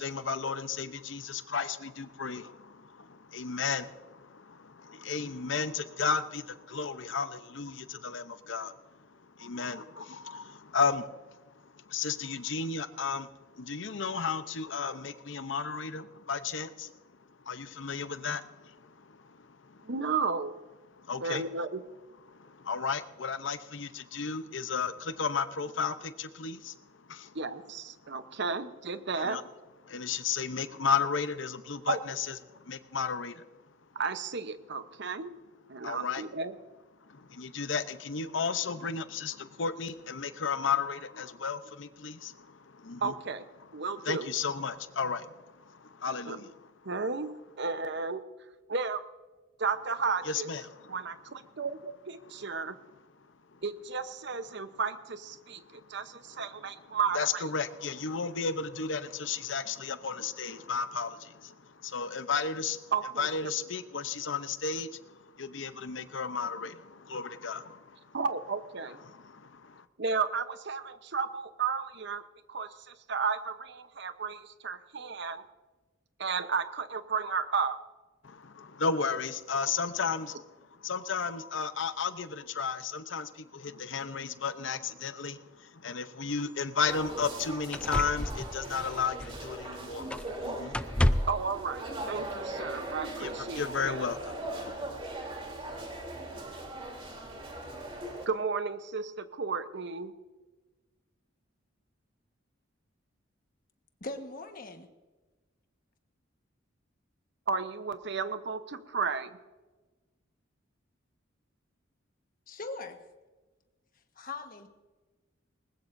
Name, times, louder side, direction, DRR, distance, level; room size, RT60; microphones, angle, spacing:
voice 1, 0.0-16.9 17.4-19.9 21.0-21.4 22.3-27.4 28.0-28.1 29.1-29.4 29.8-33.4 35.8-36.2 37.1-43.1 44.0-46.6 50.2-51.0 52.5-52.6 53.5-53.6 55.6-55.8 56.3-62.9 63.2-68.1 69.0-69.8 78.2-80.5 80.8-91.1 92.8-92.9 93.2-94.9, left 5 dB, 70° left, 11 dB, 0.8 m, -34 dB
voice 2, 19.8-20.5 21.2-21.8 27.3-29.4 31.9-32.0 33.9-35.3 35.7-36.5 43.0-43.4 43.7-44.3 46.3-46.4 46.8-48.2 48.7-49.0 49.6-50.5 50.9-52.8 53.6-55.6 55.9-57.4 62.9-63.5 68.1-69.0 70.0-72.2 72.5-75.4 76.2-77.8 91.3-94.0 98.3-100.1 107.5-109.4, right 5 dB, 65° right, 10 dB, 0.9 m, -33 dB
sound 1, 86.5-86.6 87.2-87.3 87.7-89.7 90.1-90.4 90.7-91.5 92.6-92.7, left 1 dB, 5° left, 0.4 m, -31 dB
sound 2, 86.8-98.2, right 1 dB, 30° right, 3.4 m, -40 dB
voice 3, 104.0-104.9 112.5-113.0 114.1-114.7, left 3 dB, 50° left, 6 dB, 1.4 m, -40 dB
20.5 x 19.5 x 2.7 m, 1.2 s
head